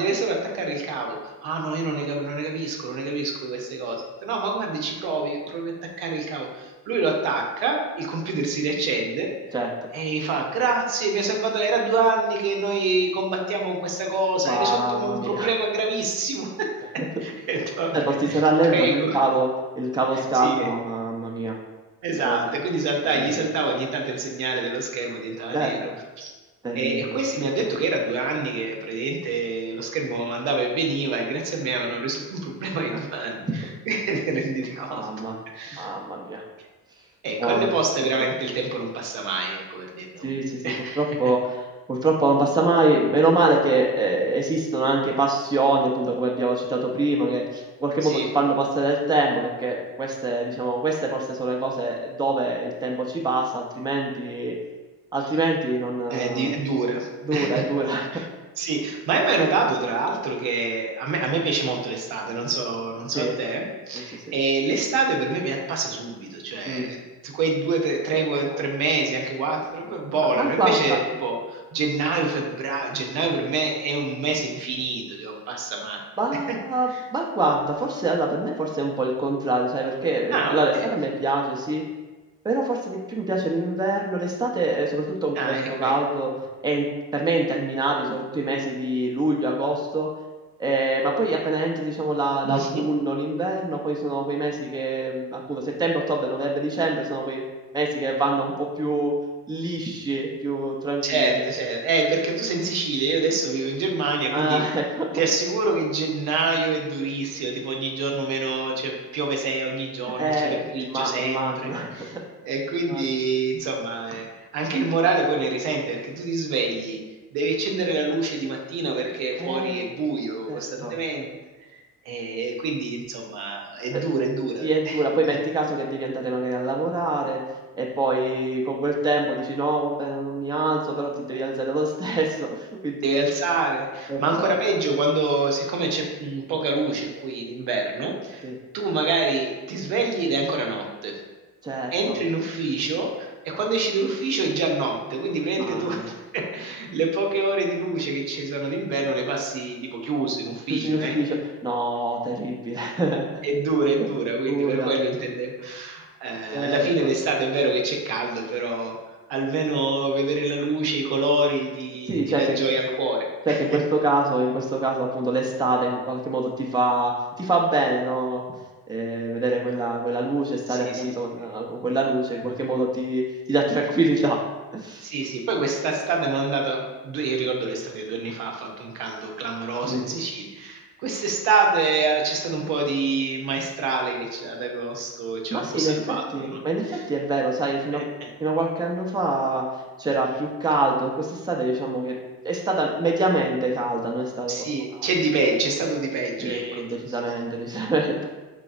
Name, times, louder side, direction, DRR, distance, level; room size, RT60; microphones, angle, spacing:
voice 1, 0.0-9.3 9.9-18.0 18.3-18.4 18.7-19.2 20.3-20.7 22.0-25.9 26.2-26.3 26.7-35.1 35.5-35.9 37.2-40.3 40.6-41.0 48.0-48.3 56.1-57.7 58.1-58.3 58.6-76.0 76.5-76.6 76.9-77.0 80.3-80.9 85.4-85.9 92.4-92.8 101.0-104.6 105.1-112.2 112.4-114.3 114.5-117.0 117.3-121.3 122.1-125.0 133.0-138.5 138.7-141.2 141.9-151.2 153.4-159.0 159.3-163.6 170.7-171.1 175.0-187.0 187.9-188.3 194.5-197.1, right 3 dB, 90° right, 1 dB, 0.7 m, -26 dB
voice 2, 14.4-15.5 17.0-17.1 17.9-19.5 19.8-21.6 22.1-22.4 23.1-23.3 25.5-25.9 26.6-27.4 34.8-35.4 35.7-36.4 37.4-37.7 40.2-40.6 41.0-41.6 41.9-54.6 55.1-56.5 57.2-58.2 63.1-63.3 64.1-64.2 66.7-66.9 70.4-71.0 76.2-81.8 82.4-86.3 86.6-90.1 90.6-97.4 97.7-99.2 99.5-101.3 104.3-105.2 110.2-112.2 112.9-113.0 119.4-119.7 120.5-120.9 123.9-124.1 124.6-127.4 127.7-133.2 134.1-134.5 138.4-138.5 141.6-142.2 145.6-146.1 150.7-151.4 151.6-153.4 153.9-154.1 154.5-154.9 156.5-156.8 162.1-162.6 163.5-168.4 168.9-174.4 174.7-175.1 179.8-180.1 185.5-188.0 188.4-189.6 190.0-192.2 192.4-194.6 194.9-195.1 196.4-198.3, right 2 dB, 10° right, 0 dB, 0.6 m, -25 dB
4.0 x 3.1 x 2.4 m, 1.2 s
supercardioid pair, 75°, 36 cm